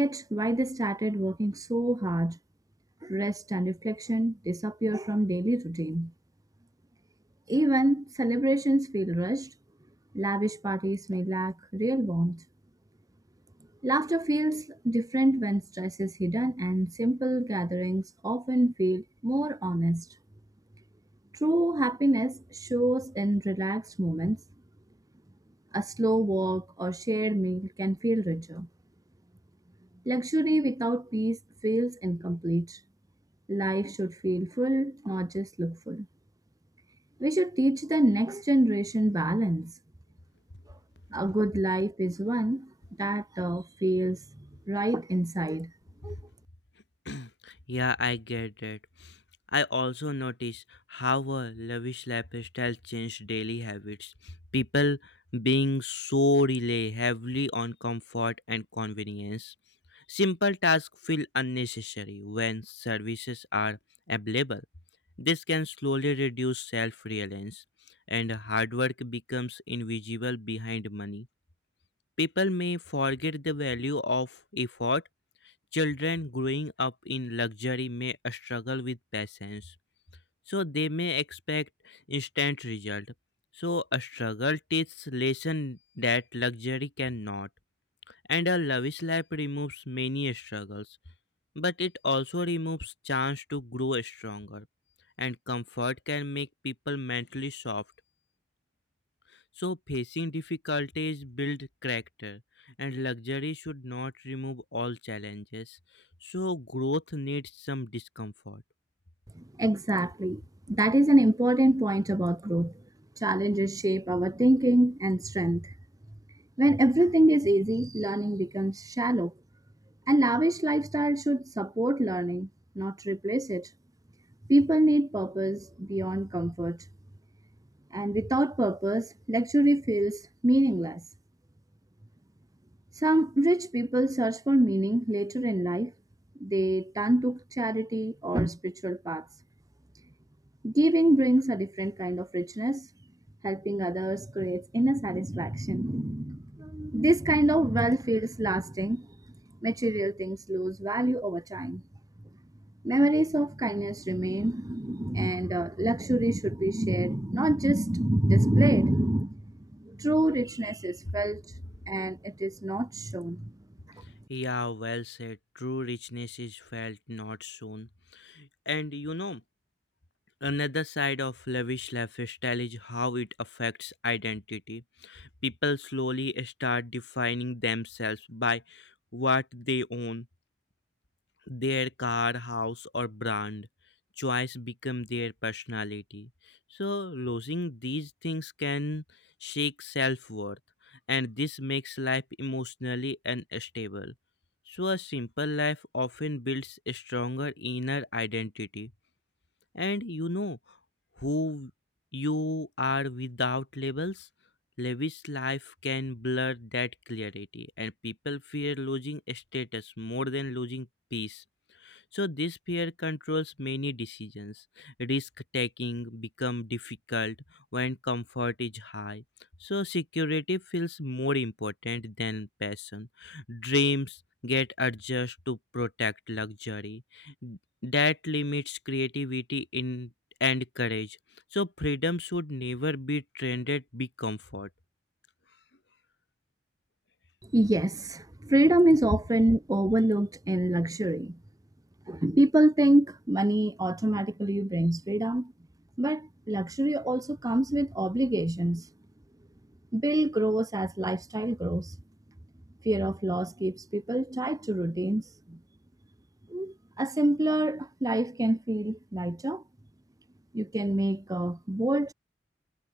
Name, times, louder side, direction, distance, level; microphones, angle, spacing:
voice 1, 0.0-2.4 3.0-6.1 7.5-9.5 10.1-12.4 13.8-20.0 21.4-24.4 25.7-28.7 30.1-31.4 31.6-32.8 33.5-36.1 37.2-39.7 41.1-42.7 43.0-44.2 44.7-45.7 46.0-46.2 109.3-110.4 110.7-112.7 113.2-115.7 116.6-119.3 120.1-122.5 122.7-123.7 124.5-126.8 127.9-131.0 133.0-135.9 136.4-139.3 140.6-142.9 143.4-149.1 149.6-151.8 152.8-159.4 159.8-161.4 161.9-163.5 237.5-241.4 242.1-245.5 246.0-248.9 249.9-252.0 252.8-255.6 256.5-259.6 260.5-262.1, right 1 dB, 20° right, 0.9 m, -26 dB
voice 2, 47.1-49.1 49.5-50.6 50.9-54.1 54.5-59.5 60.1-63.8 64.1-64.6 65.2-67.6 68.1-71.3 72.2-75.0 75.7-79.7 80.5-83.1 83.6-87.5 88.3-90.9 91.6-94.7 95.2-97.8 99.6-102.4 102.8-105.8 106.2-108.6 164.3-169.4 170.4-180.2 181.5-183.7 184.2-186.3 186.7-189.0 189.4-190.6 191.1-194.1 194.7-198.9 199.7-200.6 201.2-201.7 202.1-204.3 204.8-211.4 211.8-217.3 217.7-219.2 219.6-224.2 224.4-230.1 230.4-231.2 231.5-234.7, left 3 dB, 70° left, 2.7 m, -31 dB
head